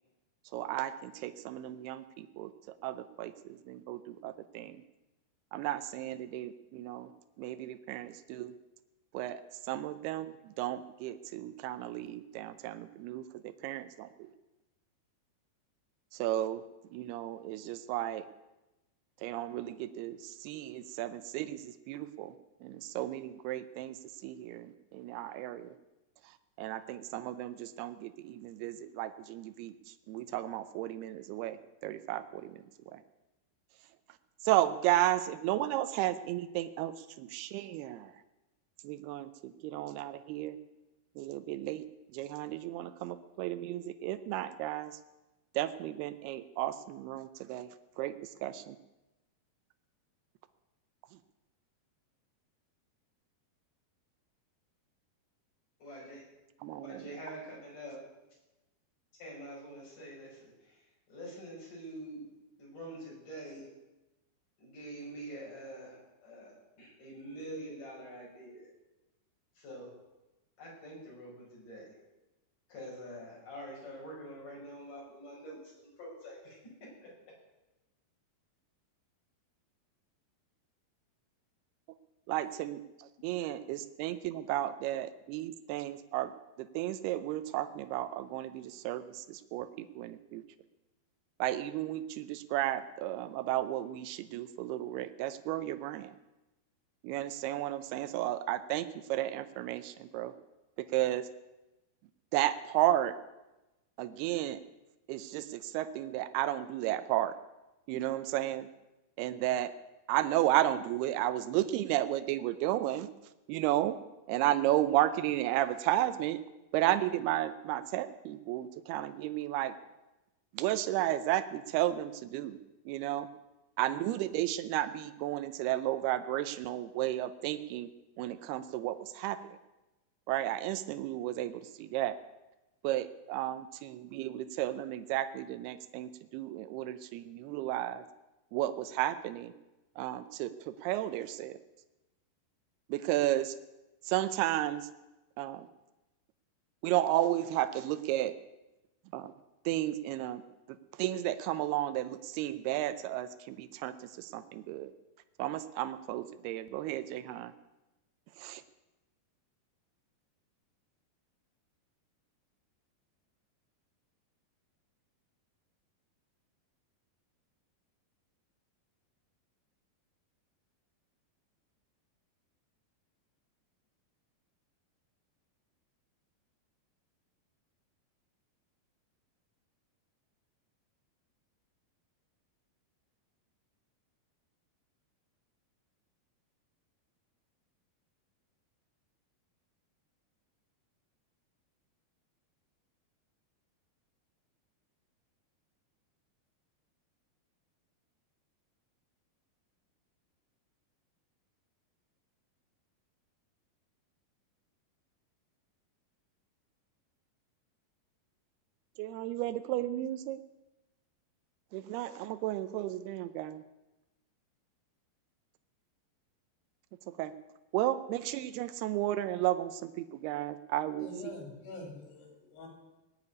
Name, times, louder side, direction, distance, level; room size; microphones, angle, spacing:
voice 1, 0.5-2.5 2.8-4.8 5.5-7.1 7.4-8.5 9.1-9.4 9.7-14.3 16.1-16.6 16.9-18.3 19.2-22.3 22.6-24.0 24.2-25.7 26.6-31.6 31.8-32.6 32.9-33.0 34.4-38.1 38.8-40.6 41.2-41.9 42.1-45.0 45.6-47.7 48.0-48.8 56.6-57.0 82.3-86.3 86.6-90.4 91.4-96.1 97.0-100.3 100.8-101.3 102.3-103.1 104.0-104.6 105.1-107.3 107.9-108.7 109.2-109.7 110.1-113.1 113.5-114.0 114.3-116.4 116.7-119.7 120.5-122.6 122.9-123.3 123.8-127.9 128.2-129.6 130.3-132.2 132.8-138.0 138.5-139.5 140.0-141.6 142.9-143.6 144.1-144.9 145.4-145.7 146.8-148.3 149.1-149.3 149.7-150.4 151.0-154.9 155.4-157.5 158.4-158.6 209.0-210.4 211.7-213.6 217.2-217.3 217.7-221.1, right 14 dB, 80° right, 2.6 m, -33 dB
voice 2, 55.8-56.2 56.8-58.0 59.2-62.3 62.6-63.7 64.6-68.7 69.6-69.9 70.6-72.0 72.7-76.6 77.0-77.1, right 1 dB, 50° left, 7.4 m, -46 dB
voice 3, 221.0-222.7, left 2 dB, 90° left, 4.9 m, -45 dB
19.0 x 6.9 x 9.5 m
omnidirectional pair, 4.6 m